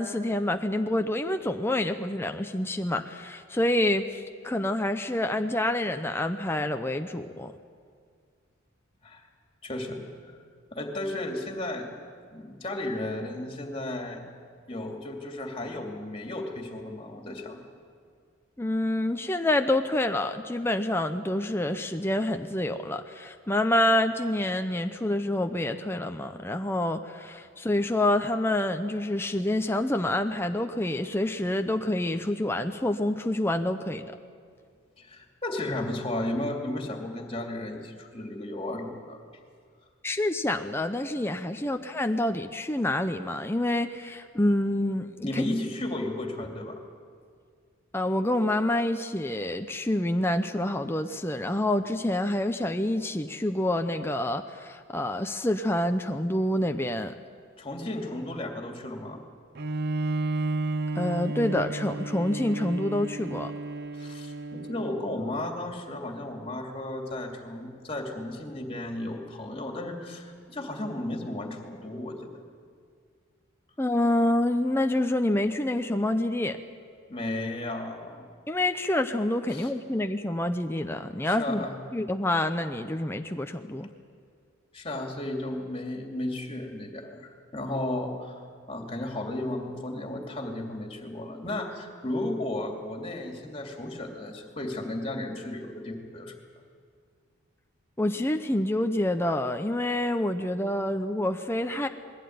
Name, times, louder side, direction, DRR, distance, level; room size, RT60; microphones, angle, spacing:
voice 1, 0.0-7.5 18.6-34.2 40.0-45.4 47.9-57.1 61.0-63.5 73.8-76.6 78.5-81.7 81.9-83.9 98.0-101.9, left 1 dB, 10° left, 6 dB, 0.6 m, -27 dB
voice 2, 9.6-10.0 10.7-11.9 12.3-14.2 14.7-17.6 35.0-39.2 45.2-46.7 57.6-59.2 63.9-72.3 77.1-78.3 79.5-79.7 81.2-81.8 84.7-88.4 88.7-96.3, left 1 dB, 25° left, 2 dB, 2.7 m, -34 dB
Bowed string instrument, 59.5-65.2, right 2 dB, 50° right, 0.6 m, -32 dB
21.0 x 16.0 x 9.5 m, 2.1 s
head